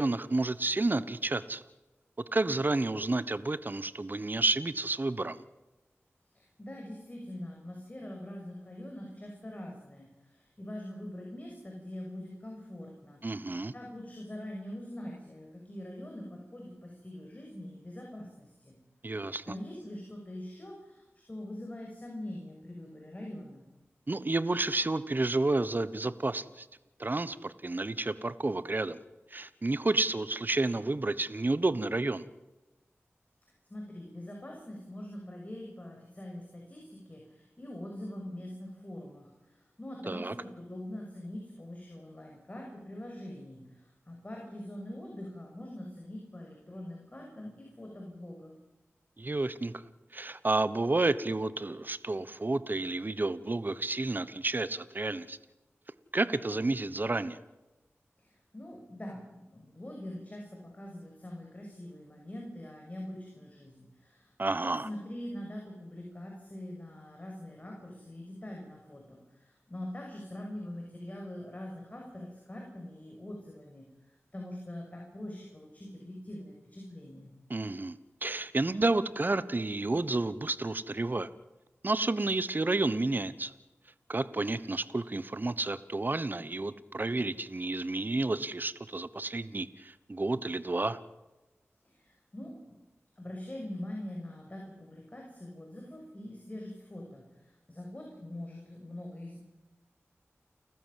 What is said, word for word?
регионах может сильно отличаться? Вот как заранее узнать об этом, чтобы не ошибиться с выбором? Да, действительно, атмосфера в разных районах часто разная. И важно выбрать место, где будет комфортно. Угу. Так лучше заранее узнать, э, какие районы подходят по стилю жизни и безопасности. А Ясно. есть ли что-то еще, что вызывает сомнения при выборе района? Ну, я больше всего переживаю за безопасность, транспорт и наличие парковок рядом. Не хочется вот случайно выбрать неудобный район. Смотри, безопасность можно проверить по официальной статистике и отзывам в местных форумах. Ну а Так. транспорт удобно оценить с помощью онлайн-карт и приложений. А парки и зоны отдыха можно оценить по электронным картам и фото в блогах. Ясненько. А бывает ли вот, э, что фото или видео в блогах сильно отличается от реальности? Как это заметить заранее? Ну да, блогеры часто показывают самые красивые моменты, а необычную жизнь. Ага, Посмотри на дату публикации, на разные ракурсы и детали на фото. Ну а также сравнивай материалы разных авторов с картами и отзывами, потому что так проще получить объективное впечатление. мгм. Иногда вот карты и отзывы быстро устаревают. Но особенно если район меняется. Как понять, насколько информация актуальна, и вот проверить, не изменилось ли что-то за последний год или два? Ну, обращай внимание на дату публикации отзывов и свежесть фото. За год может много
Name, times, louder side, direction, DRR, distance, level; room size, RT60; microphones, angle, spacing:
voice 1, 0.0-1.6 2.3-5.4 13.2-13.7 19.0-19.4 24.1-26.7 27.0-29.0 29.3-32.2 40.1-40.3 49.2-49.7 50.1-55.4 56.1-57.4 64.4-64.9 77.5-81.3 81.8-83.5 84.1-91.0, right 2 dB, 40° right, 15 dB, 1.1 m, -30 dB
voice 2, 6.3-13.2 13.7-18.7 19.5-23.6 33.7-48.5 58.2-59.2 59.5-64.3 64.6-77.3 91.8-92.5 93.2-99.4, left 1 dB, 30° left, 0 dB, 6.3 m, -43 dB
29.5 x 15.5 x 7.6 m, 1.1 s
wide cardioid pair, 55°, 5 cm